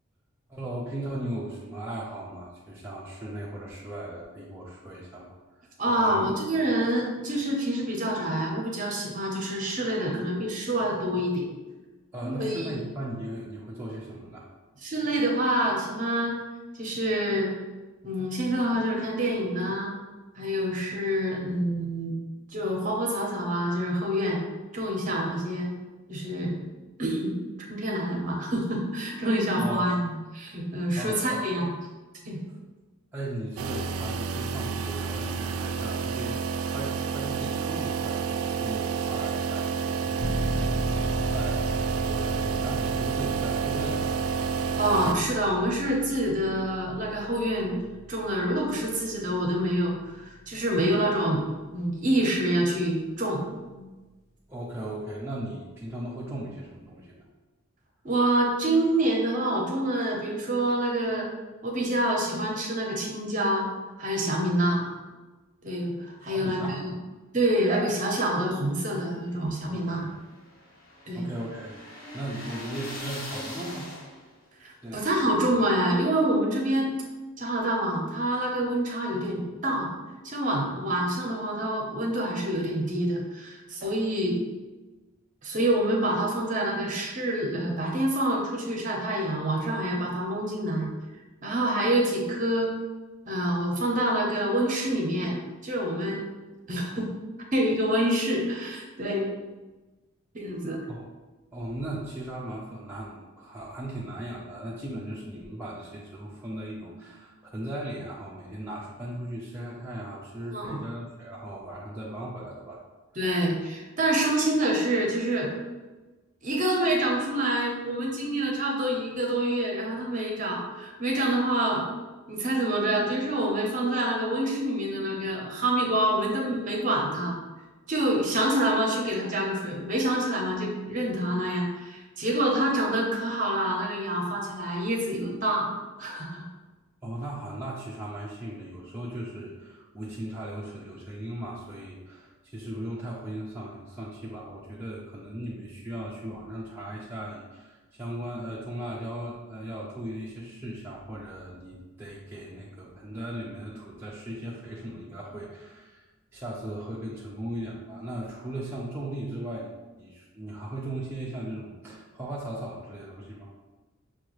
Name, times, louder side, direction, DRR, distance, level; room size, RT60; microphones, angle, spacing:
voice 1, 0.5-6.3 12.1-14.6 29.6-29.9 31.0-31.6 33.1-44.3 54.5-57.3 66.3-66.8 69.7-70.1 71.1-71.8 72.1-73.9 74.8-75.2 100.9-101.0 101.5-112.8 137.0-156.1 156.3-159.7 160.0-163.5, right 1 dB, 10° right, -6 dB, 0.4 m, -37 dB
voice 2, 5.8-11.5 12.2-12.7 14.8-16.4 16.7-17.5 18.0-19.9 20.4-22.1 22.5-24.4 24.7-25.7 26.1-26.6 27.0-27.3 27.7-31.7 32.2-32.4 44.8-47.7 48.1-53.9 58.0-61.3 61.6-63.7 64.0-64.9 65.6-66.9 67.3-70.0 71.1-71.3 74.6-76.9 77.4-79.9 80.2-84.4 85.4-90.9 91.4-92.8 93.3-95.4 95.6-96.3 96.7-97.1 97.5-99.4 100.3-100.8 110.5-110.8 113.2-115.5 116.4-121.9 122.3-127.4 127.9-135.7 136.0-136.4, right 1 dB, 40° right, 0 dB, 0.8 m, -27 dB
electric air compressor close mono, 33.6-45.1, right 6 dB, 90° right, 0.3 m, -29 dB
sound 1, 40.2-50.7, right 1 dB, 85° left, 0.6 m, -35 dB
sound 2, 69.0-74.4, left 1 dB, 45° left, 1.2 m, -41 dB
5.9 x 2.3 x 3.0 m, 1.2 s
head